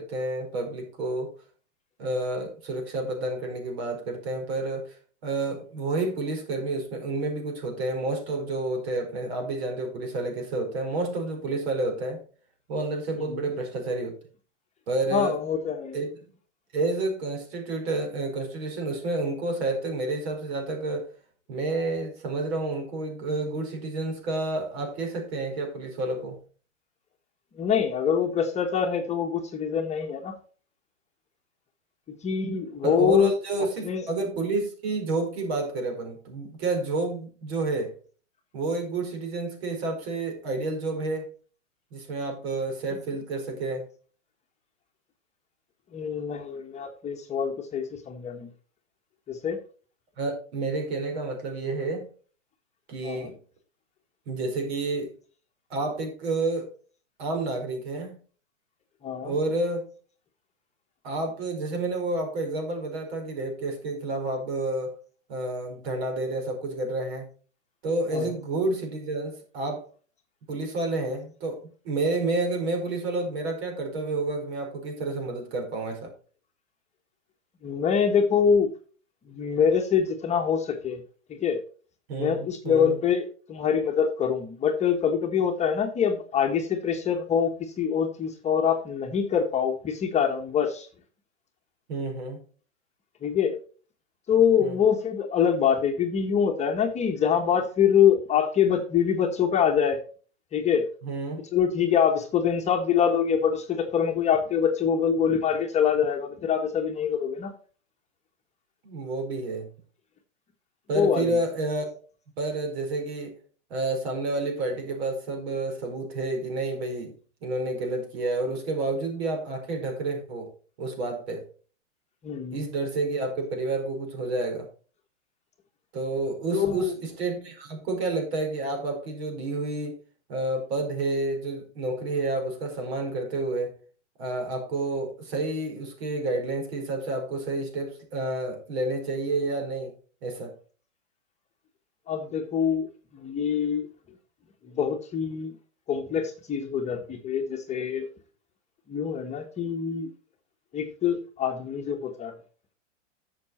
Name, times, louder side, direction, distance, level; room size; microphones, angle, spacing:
voice 1, 0.0-1.3 2.0-5.0 5.2-12.2 12.7-14.1 14.9-15.4 15.9-16.2 16.7-21.1 21.5-26.4 32.8-38.0 38.5-41.2 41.9-43.9 50.2-52.1 52.9-53.4 54.3-55.1 55.7-56.7 57.2-58.2 59.2-59.9 61.0-65.0 65.3-67.3 67.8-69.8 70.5-76.1 82.1-83.0 91.9-92.4 94.6-94.8 101.0-101.4 108.8-109.7 110.9-111.9 112.4-113.3 113.7-117.1 117.4-120.5 120.8-121.4 122.5-124.7 125.9-130.0 130.3-133.7 134.2-139.9 140.2-140.5, right 2 dB, 55° right, 4.8 m, -30 dB
voice 2, 15.1-16.0 27.6-30.3 32.2-33.3 33.8-34.1 42.9-43.0 45.9-48.5 49.3-49.6 53.0-53.3 59.0-59.4 68.1-68.3 77.6-78.7 79.3-81.0 81.3-81.6 82.2-90.9 93.2-93.5 94.3-100.0 100.5-100.9 101.5-107.5 110.9-111.4 122.2-122.6 126.5-126.9 142.1-142.9 143.1-143.9 144.7-145.5 145.9-148.1 148.9-150.1 150.7-152.3, left 7 dB, 20° left, 1.3 m, -25 dB
10.5 x 7.0 x 4.4 m
hypercardioid pair, 125°, 37 cm